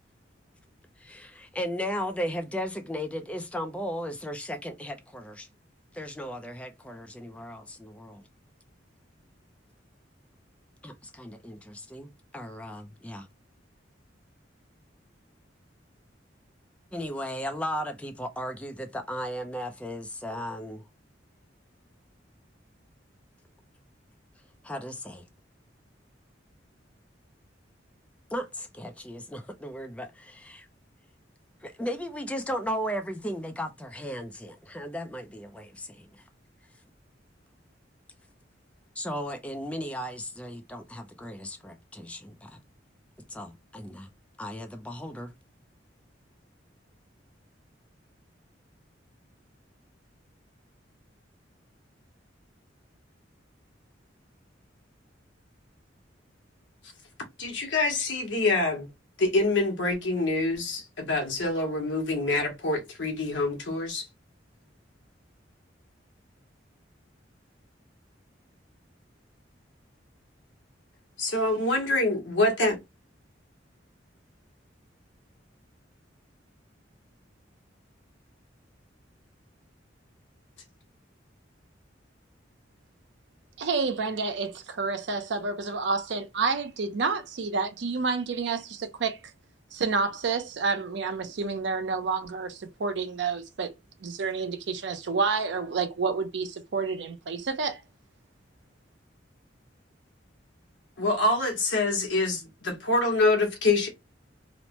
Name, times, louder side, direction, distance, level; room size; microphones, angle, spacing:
voice 1, 1.0-5.5 5.9-8.2 10.8-13.3 16.9-20.8 24.6-25.2 28.3-30.7 31.6-36.2 39.0-42.6 43.3-44.1 44.4-45.3, equal, 5° left, 0.4 m, -36 dB
voice 2, 57.4-58.9 59.2-64.1 71.2-72.8 101.0-103.9, left 2 dB, 75° left, 1.0 m, -26 dB
voice 3, 83.6-89.2 89.7-93.7 94.0-97.8, right 4 dB, 65° right, 0.5 m, -29 dB
3.0 x 2.1 x 2.8 m
head